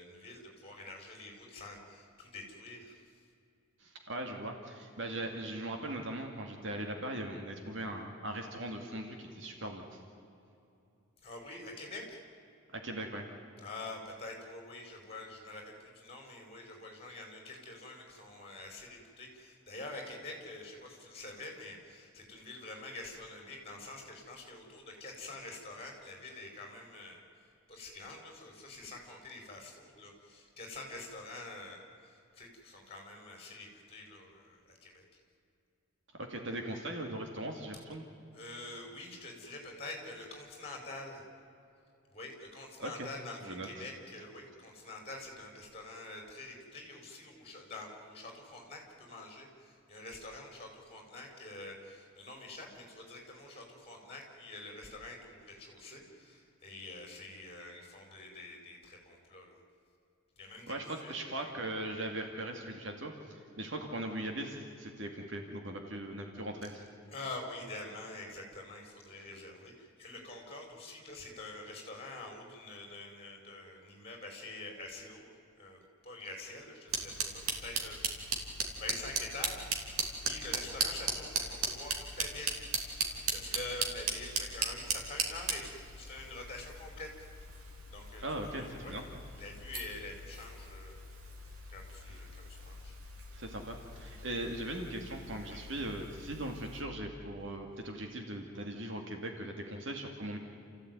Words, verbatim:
une ville de pouvoir élargir les routes sans tout détruire. Ouais, je vois. Bah, j'ai- je me rappelle notamment quand j'étais allé là-bas, il y avait- on avait trouvé un, un restaurant de fondue qui était super bon. Ah oui, à Québec? À Québec, ouais. Ah, peut-être, oui, oui, je vois, je me rappelle plus du nom, mais oui, je vois le genre, il y en a quelques-uns là, qui sont euh, assez réputés. D'ailleurs, à Québec, euh, je sais pas si tu le savais, mais c'est une ville vraiment gastronomique, dans le sens que je pense qu'il y a autour de quatre cents restaurants, puis la ville est quand même euh, pas si grande, là, ça, ça, c'est sans compter les fast-foods, là. quatre cents restaurants, euh, tu sais, qui sont quand même assez réputés, là, euh, à Québec. Ok, t'as des conseils euh, de restaurant si j'y retourne? Euh, oui, je te dirais peut-être euh, le Continental. Oui, le Ok, Continental dans le je note. Vieux-Québec. euh, oui, le Continental, c'est un restaurant euh, très réputé. Il y a aussi au, cha- dans- au Château Frontenac, tu peux manger. Il y a un restaurant au Château Frontenac. euh, le nom m'échappe, mais tu vas directement au Château Frontenac. Puis euh, le restaurant est au rez-de-chaussée. Et euh, c'est, euh, ils font des, des- des très bons plats, là. Il y a même des Ouais, je crois que, buffets. je crois que j'avais repéré celui du château, mais je crois que quand on a voulu y aller, c- c'était complet, donc on n'a pu, on n'a pu rentrer. Ah oui, idéalement, exactement, il faudrait réserver. Il y a le Concorde aussi, là, c'est un restaurant en haut d'une- d'un d'un immeuble assez, assez haut. Euh, pas un gratte-ciel, là, je te dirais pas, là, peut-être euh, vingt-cinq étages. Puis le restaurant, ça tourne, tu peux voir toute la ville. Le fleuve, la ville, fait que, euh, ça fait une heure et c'est une rotation complète. Donc euh, tu Ah, ok, c'est vois, trop ouais, bien. la vue, est- la vue change euh, quand tu, quand tu manges. C'est sympa. Et j'avais une question tant que j'y suis. Euh, si dans le futur j'ai pour euh, peut-être objectif de- d'aller vivre au Québec, tu as des conseils sur comment,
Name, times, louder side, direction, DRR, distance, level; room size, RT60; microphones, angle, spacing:
voice 1, 0.0-3.2 11.2-12.2 13.6-27.2 27.7-35.0 38.3-41.2 42.1-59.6 60.4-60.7 61.0-61.5 67.1-75.3 75.6-78.4 78.8-87.3 87.9-89.0 89.4-91.0 91.7-92.9 95.5-95.6, left 2 dB, 25° left, 2 dB, 5.2 m, -46 dB
voice 2, 3.8-10.0 12.7-13.3 36.1-38.0 42.8-43.1 43.4-43.7 60.7-66.8 88.2-89.0 93.3-100.4, right 1 dB, 60° right, 3 dB, 2.2 m, -39 dB
sound 1, 76.9-96.8, right 4 dB, 85° right, 3.3 m, -39 dB
29.0 x 15.5 x 9.5 m, 2.7 s
head